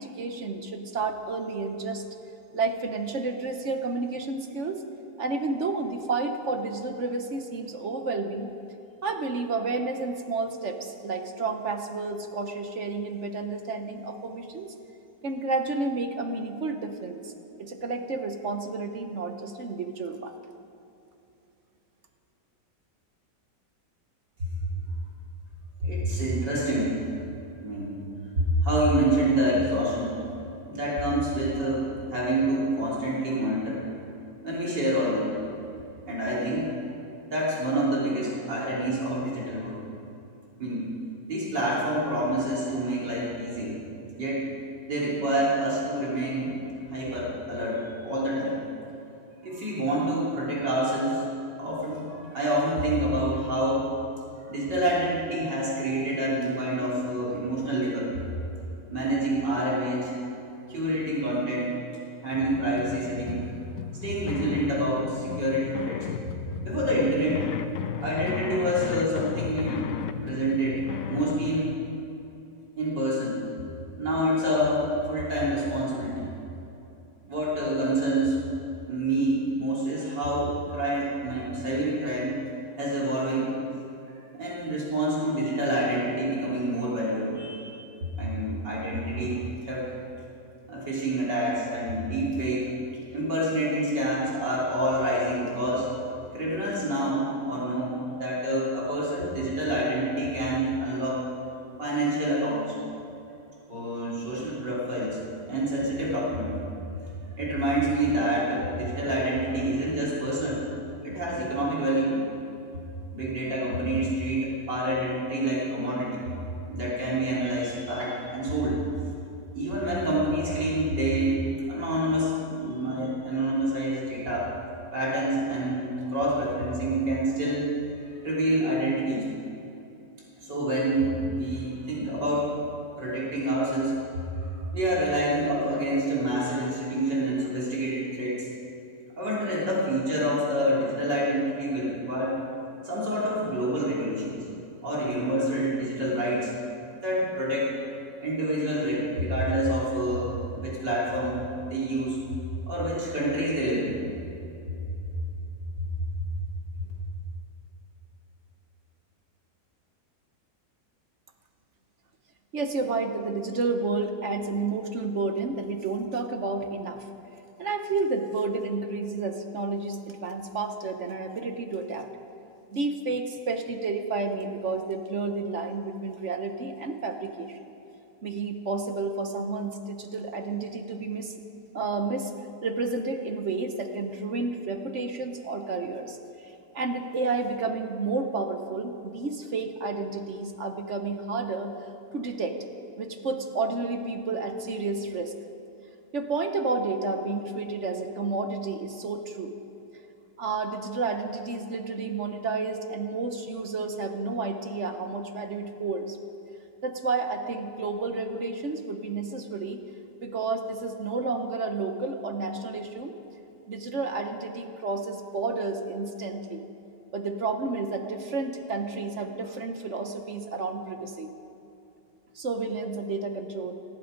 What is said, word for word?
Education should start earlier, just like financial literacy or communication skills. And even though the fight for digital privacy seems overwhelming, I believe awareness and small steps like strong passwords, cautious sharing, and better understanding of permissions can gradually make a meaningful difference. It's a collective responsibility, not just an individual one. It's interesting. I mean, how you mentioned the exhaustion that comes with uh, having to constantly monitor when we share all that. And I think that's one of the biggest ironies of digital world. I mean, these platform promises to make life easy, yet they require us to remain hyper alert all the time. If we want to protect ourselves, often I often think about how digital identity has created a new kind of uh, emotional labor, managing our image, curating content, handling privacy settings, staying vigilant about security threats. Before the internet, identity was uh, something we presented mostly in, in person. Now it's a full-time responsibility. What uh, concerns me most is how crime, I mean, cybercrime, has evolving in response to digital identity becoming more valuable. I mean, identity theft, uh, phishing attacks, and deepfake impersonating scams are all rising because criminals now or know that uh, a person's digital identity can unlock financial accounts or social profiles and sensitive documents. It reminds me that digital identity isn't just personal, it has economic value. Big data companies treat our identity like a commodity that can be analyzed, packed, and sold. Even when companies claim they anonymous, anonymized data, patterns, and cross-referencing can still reveal identities. So when we think about protecting ourselves, we are relying up against a massive institution and sophisticated threats. I wonder if the future of the digital identity will require some sort of global regulations or universal digital rights that protect individuals re- regardless of uh, which platform they use or which countries they live in. Yes, you're right that the digital world adds an emotional burden that we don't talk about enough. And I feel that burden increases as technologies advance faster than our ability to adapt. Deep fakes especially terrify me because they blur the line between reality and fabrication, making it possible for someone's digital identity to be mis- uh, misrepresented in ways that can ruin reputations or careers. And with A I becoming more powerful, these fake identities are becoming harder to detect, which puts ordinary people at serious risk. Your point about data being treated as a commodity is so true. Our digital identity is literally monetized, and most users have no idea how much value it holds. That's why I think global regulations would be necessary because this is no longer a local or national issue. Digital identity crosses borders instantly. But the problem is that different countries have different philosophies around privacy, surveillance, and data control.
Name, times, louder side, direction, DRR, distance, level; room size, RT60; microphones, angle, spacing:
voice 1, 0.0-2.0 2.5-4.8 5.2-8.5 9.0-14.7 15.2-17.3 17.6-20.3 162.5-167.1 167.6-172.1 172.7-177.7 178.2-181.3 181.7-182.3 182.6-186.2 186.7-192.6 193.0-195.3 196.1-199.5 200.4-206.2 206.8-209.8 210.2-213.1 213.7-216.7 217.1-221.4 222.3-223.7, right 3 dB, 50° right, 6 dB, 1.1 m, -31 dB
voice 2, 25.8-27.0 27.6-28.0 28.4-30.1 30.7-33.8 34.4-35.4 36.1-36.7 37.3-39.8 40.6-40.9 41.3-43.8 44.2-44.5 44.9-46.5 46.9-48.6 49.4-51.2 51.6-53.9 54.5-58.1 58.9-60.2 60.7-61.7 62.2-63.5 64.0-66.1 66.6-67.4 68.0-69.9 70.2-71.7 72.8-73.4 74.0-76.3 77.3-78.4 78.9-82.4 82.8-83.6 84.3-87.9 88.2-90.0 90.7-92.7 93.1-95.9 96.3-101.3 101.8-102.8 103.7-105.2 105.5-106.5 107.4-110.6 111.0-112.2 113.1-116.2 116.7-118.8 119.5-124.5 124.9-127.7 128.2-129.3 130.4-132.6 133.0-133.9 134.4-138.5 139.2-142.4 142.8-144.4 144.8-146.5 147.0-147.7 148.2-152.2 152.7-154.0 155.8-155.9, right 1 dB, 75° right, -6 dB, 3.9 m, -27 dB
sound 1, 62.3-71.8, left 8 dB, 80° left, 1.3 m, -35 dB
18.5 x 14.0 x 5.2 m, 2.8 s
omnidirectional pair, 1.9 m